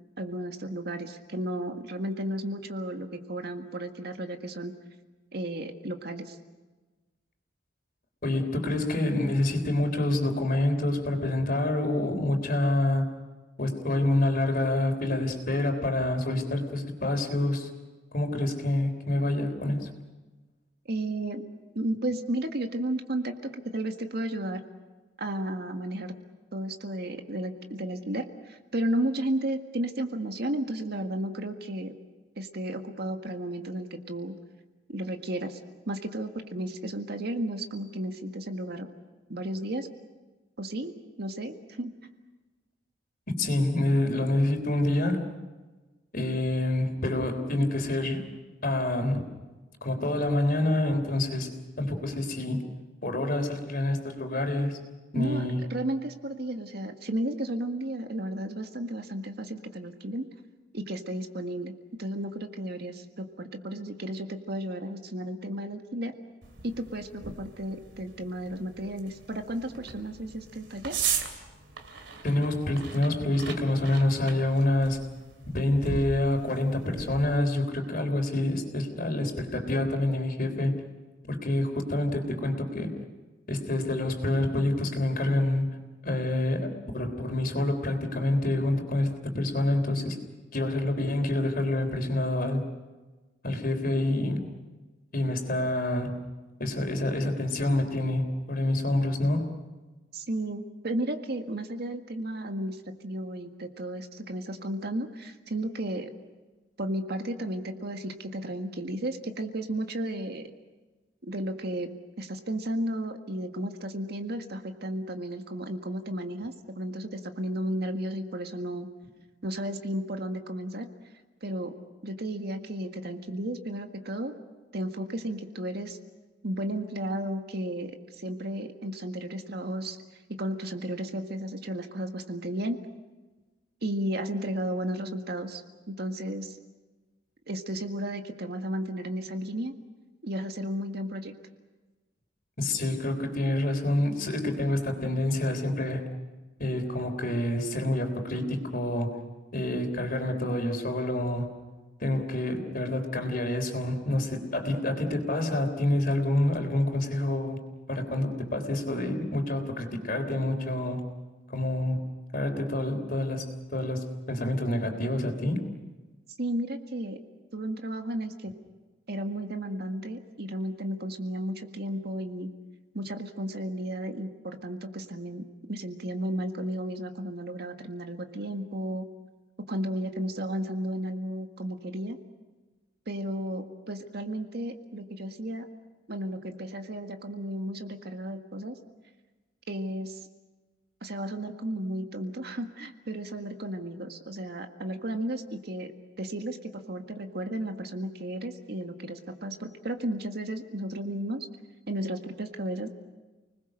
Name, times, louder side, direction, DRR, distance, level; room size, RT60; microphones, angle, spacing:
voice 1, 0.2-4.7 5.3-6.4 20.9-21.4 21.7-24.6 25.2-26.1 26.5-31.9 32.4-34.4 34.9-35.6 35.9-38.9 39.3-39.9 40.6-40.9 41.2-41.9 55.1-60.3 60.7-66.1 66.6-71.0 100.1-106.1 106.8-110.5 111.3-111.9 112.2-118.9 119.4-120.9 121.4-121.7 122.0-124.3 124.7-126.0 126.4-130.0 130.3-132.8 133.8-136.6 137.5-139.7 140.2-141.3 166.4-167.2 167.5-168.5 169.1-172.5 172.9-179.1 179.6-182.2 183.1-185.7 186.1-188.8 189.7-190.2 191.0-195.9 196.2-201.5 201.9-202.9, right 1 dB, 60° right, 6 dB, 1.8 m, -33 dB
voice 2, 8.2-13.1 13.6-17.7 18.1-19.9 43.3-45.2 46.1-48.3 48.6-49.3 49.8-51.5 51.8-52.6 53.0-54.8 55.1-55.6 72.2-75.0 75.5-80.8 81.3-82.9 83.5-85.8 86.0-90.2 90.5-92.6 93.4-94.4 95.1-96.2 96.6-99.5 142.6-146.0 146.6-149.2 149.5-151.5 152.0-157.6 157.9-161.0 161.5-162.0 162.3-165.6, left 1 dB, 55° left, 5 dB, 3.7 m, -27 dB
sound 1, 66.4-77.4, right 6 dB, 75° right, 2.8 m, -38 dB
29.5 x 20.5 x 6.5 m, 1.2 s
head